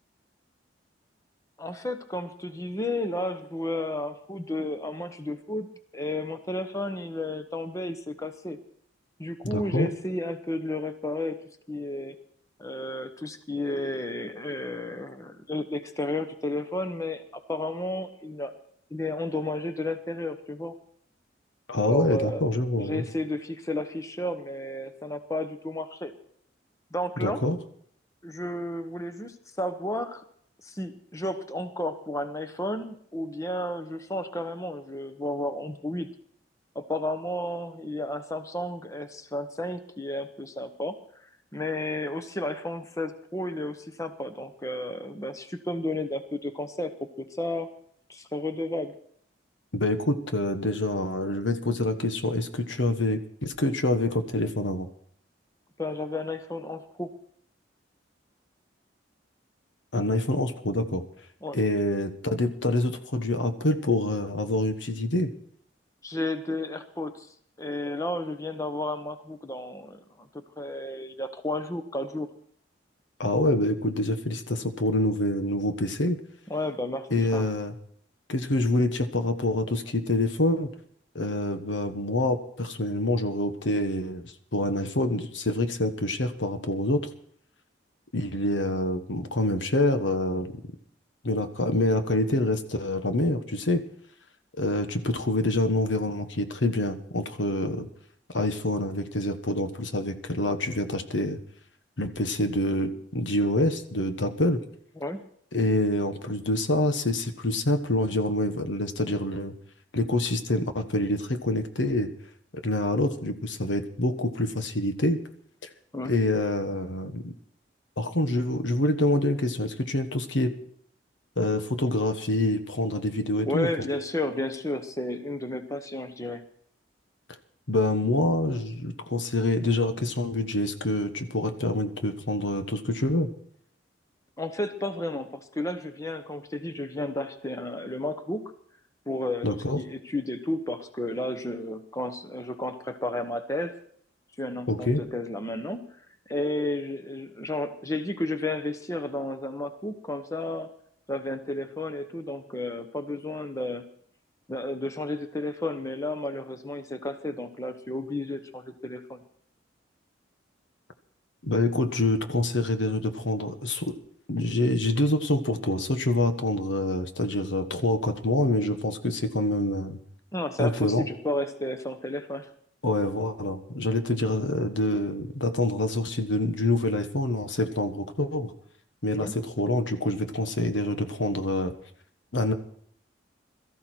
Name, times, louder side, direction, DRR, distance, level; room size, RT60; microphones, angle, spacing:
voice 1, 1.6-5.7 5.9-8.6 9.2-11.4 11.7-12.2 12.6-18.5 18.9-20.7 21.9-26.1 26.9-27.4 28.2-30.2 30.6-36.1 36.7-41.0 41.5-46.9 47.2-47.7 48.1-48.9 55.8-57.1 61.4-61.6 66.0-67.3 67.6-72.3 76.5-77.5 105.0-105.2 115.9-116.1 123.5-126.4 134.4-138.4 139.1-139.5 139.7-143.8 144.4-145.9 146.3-150.7 151.1-153.9 154.5-159.2 170.3-172.5 179.2-179.3, left 1 dB, 15° left, 9 dB, 1.0 m, -32 dB
voice 2, 9.4-9.9 21.7-23.0 27.2-27.6 49.7-54.9 59.9-61.0 61.5-65.3 73.2-76.2 77.1-77.7 78.3-80.7 81.1-87.1 88.1-90.5 91.2-93.8 94.6-97.9 98.3-101.4 102.0-104.6 105.5-109.5 109.9-112.1 112.5-115.2 116.0-117.3 118.0-120.5 121.4-123.7 127.7-133.3 139.4-139.8 144.7-145.0 161.4-164.0 164.3-170.0 170.6-171.0 172.8-178.5 179.0-181.7 182.3-182.5, left 1 dB, 85° left, 8 dB, 1.4 m, -26 dB
22.0 x 13.5 x 4.5 m, 0.63 s
head